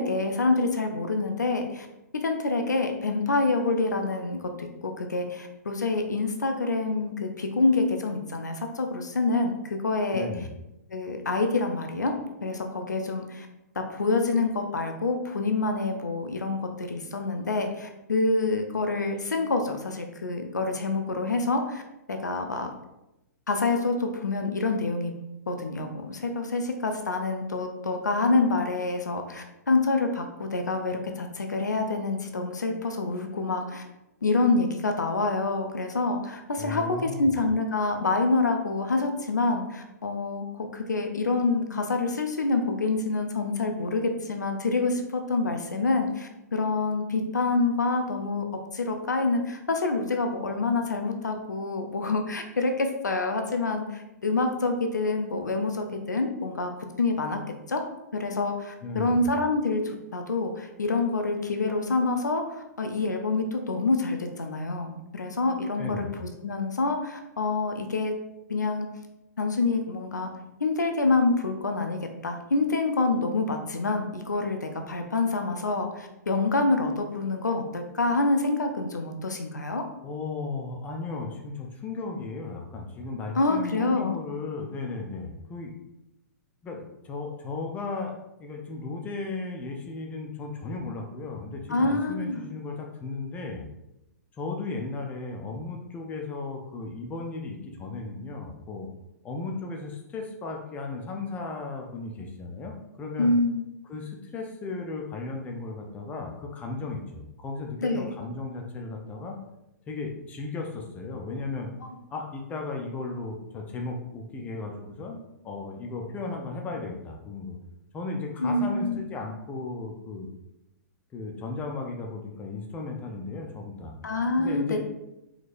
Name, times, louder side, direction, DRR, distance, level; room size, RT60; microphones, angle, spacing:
voice 1, 0.0-1.9 2.1-10.3 10.9-12.1 12.4-13.5 13.8-21.8 22.1-22.7 23.5-25.1 25.5-33.8 34.2-48.4 48.7-57.4 57.7-57.8 58.1-68.1 68.5-68.9 69.4-70.3 70.6-79.8 83.3-84.2 91.7-92.4 103.2-103.6 107.8-108.2 118.4-119.1 124.0-124.8, left 3 dB, 75° left, 5 dB, 0.7 m, -27 dB
voice 2, 10.1-10.5 36.6-37.3 58.8-59.3 65.8-66.1 80.0-85.7 86.6-88.1 88.4-93.7 94.4-98.9 99.2-103.3 103.9-109.4 109.9-111.7 112.1-115.2 115.4-117.6 117.9-120.3 121.1-124.0 124.4-124.8, left 3 dB, 15° left, 1 dB, 0.6 m, -35 dB
4.6 x 4.1 x 2.5 m, 0.89 s
figure-of-eight pair, 115°, 10 cm